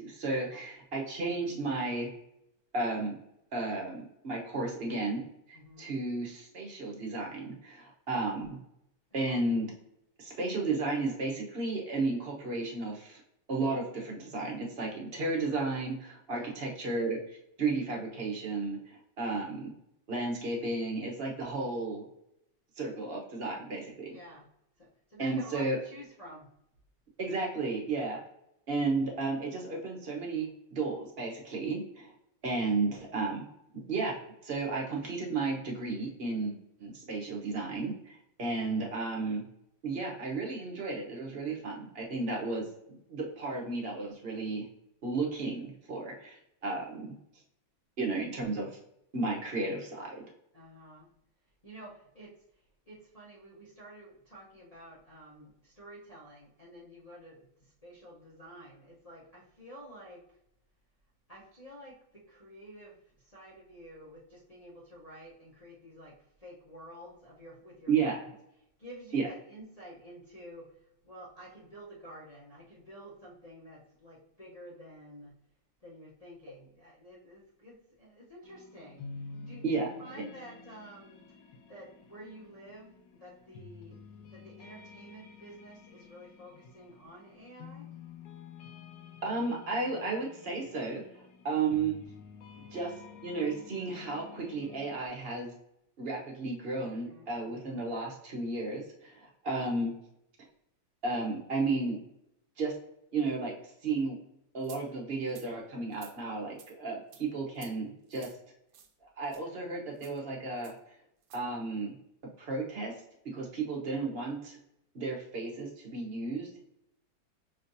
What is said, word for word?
So I changed my um, um, my course again to spatial design. Um, and spatial design is basically an incorporation of a lot of different design. It's like interior design, architecture, three D fabrication, um, landscaping. It's like the whole circle of design, basically. Yeah. So, so and so to choose from. Exactly, yeah. And um, it just opens so many doors, basically. And um, yeah, so I completed my degree in spatial design. And um, yeah, I really enjoyed it. It was really fun. I think that was the part of me that was really looking for, um, you know, in terms of my creative side. Uh-huh. You know, it's it's funny. We, we started talking about um, storytelling, and then you go to spatial design. It's like I feel like I feel like the creative side of you, with just being able to write and create these like fake worlds of your with your Yeah, friends, gives you yeah, that insight into, well, I could build a garden. I could build something that's like bigger than than you're thinking. Uh, It, it's it's it's interesting. Do do you yeah. find that um, that where you live, that the that the entertainment business is really focusing on A I? Um, I I would say so. Um, just you know, seeing how quickly A I has rapidly grown Mm-hmm. uh, within the last two years. Um, um, I mean, just you know, like seeing a lot of the videos that are coming out now, like uh, people can just. I also heard that there was like a um, a protest because people didn't want their faces to be used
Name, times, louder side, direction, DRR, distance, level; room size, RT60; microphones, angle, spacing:
voice 1, 0.0-2.1 2.7-3.2 3.5-5.2 5.5-8.6 9.1-9.7 10.2-13.2 13.5-17.2 17.6-19.7 20.1-22.0 22.8-24.2 25.2-25.8 27.2-28.2 28.7-32.1 32.4-33.5 33.7-34.1 34.4-39.4 39.8-44.6 45.0-47.1 48.0-48.7 49.1-50.3 67.9-68.2 69.1-69.3 79.6-79.9 89.2-92.0 92.7-92.9 93.2-95.5 96.0-99.9 101.0-102.0 102.6-102.7 103.1-104.2 104.5-108.3 109.2-110.7 111.3-111.9 112.4-112.9 113.2-114.6 114.9-116.6, right 3 dB, 40° right, -1 dB, 0.9 m, -33 dB
voice 2, 5.5-5.9 9.1-9.4 16.3-16.5 24.1-24.4 24.8-26.5 50.5-51.1 51.6-52.4 52.9-60.2 61.3-68.2 68.8-70.7 71.0-75.4 75.8-79.1 79.4-81.2 81.7-82.9 83.2-84.0 84.3-87.9 96.8-97.9, equal, 55° left, -7 dB, 0.4 m, -50 dB
sound 1, 78.4-95.1, left 5 dB, 75° left, 1.4 m, -50 dB
sound 2, 104.6-104.8 105.3-105.5 105.9-106.1 106.6-106.7 107.1-107.2 107.5-107.7 108.1-108.4 108.7-108.9 109.3-109.4 110.0-110.2 110.6-110.8 111.2-111.4, right 8 dB, 70° right, 1.2 m, -52 dB
5.8 x 3.1 x 2.6 m, 0.79 s
omnidirectional pair, 2.1 m